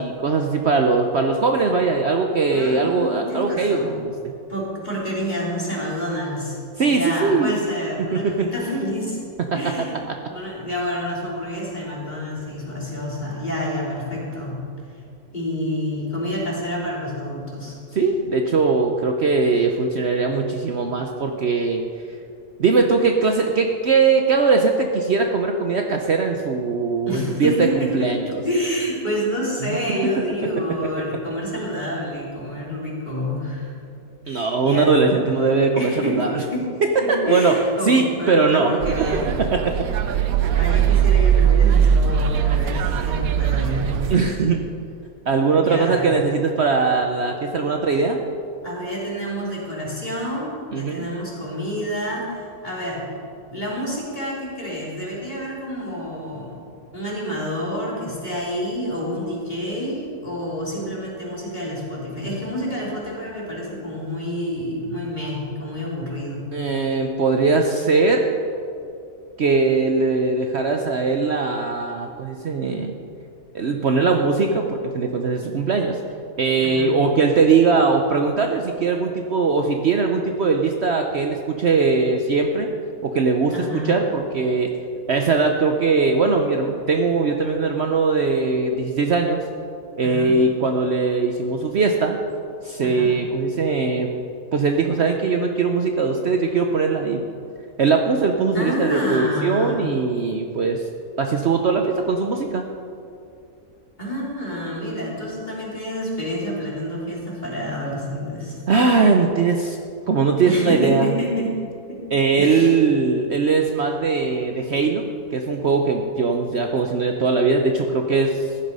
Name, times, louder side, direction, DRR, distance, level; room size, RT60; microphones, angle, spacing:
voice 1, 0.0-4.1 6.8-7.6 8.0-8.3 9.6-9.7 17.9-21.8 22.6-28.4 29.6-30.0 34.3-36.4 37.1-37.5 37.8-38.8 39.4-39.6 44.1-44.7 45.3-48.2 50.7-51.1 66.5-68.3 69.4-73.0 73.5-76.0 76.4-82.7 83.0-84.7 85.1-89.4 90.0-92.2 92.6-94.1 94.5-97.2 97.8-100.9 101.2-102.7 108.7-109.8 110.1-111.1 112.1-115.1 115.3-118.4, right 4 dB, 55° right, 3 dB, 1.0 m, -20 dB
voice 2, 2.5-4.0 4.5-6.6 6.9-9.2 9.5-9.9 10.3-14.6 15.3-17.8 27.1-28.2 28.4-33.7 34.3-34.9 35.8-36.7 37.0-39.3 40.5-43.9 45.5-46.1 48.6-53.0 53.5-56.7 56.9-66.4 76.6-76.9 83.5-83.9 90.0-90.3 92.8-93.2 98.5-99.8 104.0-108.6 110.4-111.6 111.9-112.1 112.3-112.7, equal, 30° left, -5 dB, 3.6 m, -28 dB
sound 1, 38.8-44.2, right 8 dB, 75° right, 1.2 m, -19 dB
15.5 x 12.0 x 5.4 m, 2.6 s
omnidirectional pair, 1.5 m